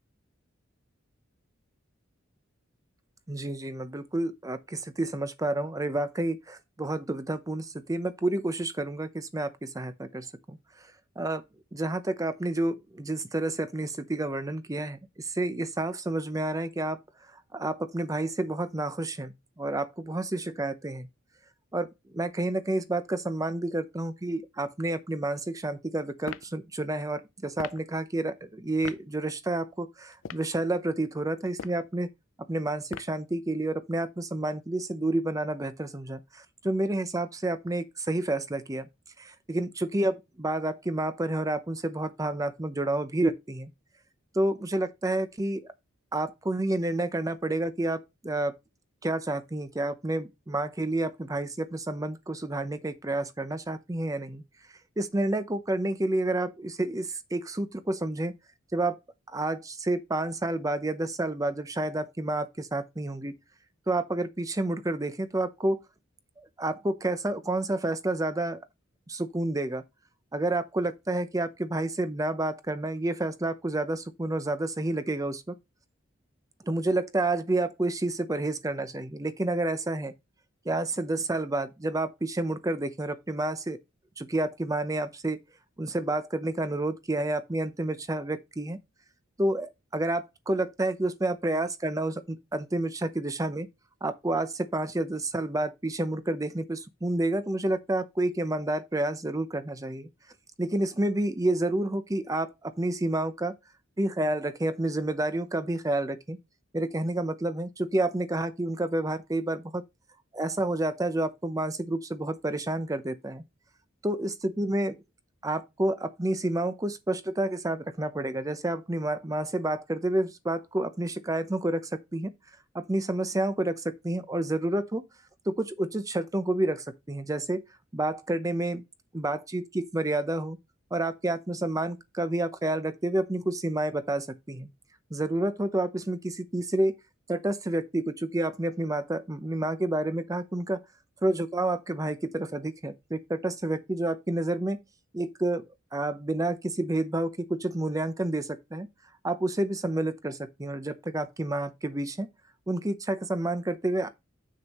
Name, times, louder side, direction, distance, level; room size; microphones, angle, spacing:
voice 1, 3.3-10.6 11.2-11.4 11.7-17.0 17.5-21.1 21.7-32.1 32.5-38.9 39.2-43.7 44.3-45.6 46.1-48.5 49.0-54.4 55.0-58.3 58.7-59.0 59.3-63.4 63.9-65.8 66.4-68.6 69.1-69.8 70.3-75.6 76.7-80.1 80.6-83.8 84.2-85.4 85.8-88.8 89.4-93.7 94.0-100.1 100.6-103.5 104.0-106.4 106.7-109.8 110.3-113.4 114.0-115.0 115.4-122.3 122.7-125.0 125.5-127.7 127.9-128.8 129.1-130.6 130.9-134.7 135.1-136.9 137.3-140.8 141.2-144.8 145.1-145.7 145.9-148.9 149.2-152.3 152.7-154.1, right 2 dB, 15° right, 0.6 m, -29 dB
sound 1, 26.2-26.5 27.6-27.8 28.8-29.0 30.1-30.5 31.5-31.9 32.9-33.2, left 7 dB, 75° left, 0.4 m, -39 dB
7.2 x 6.5 x 3.0 m
head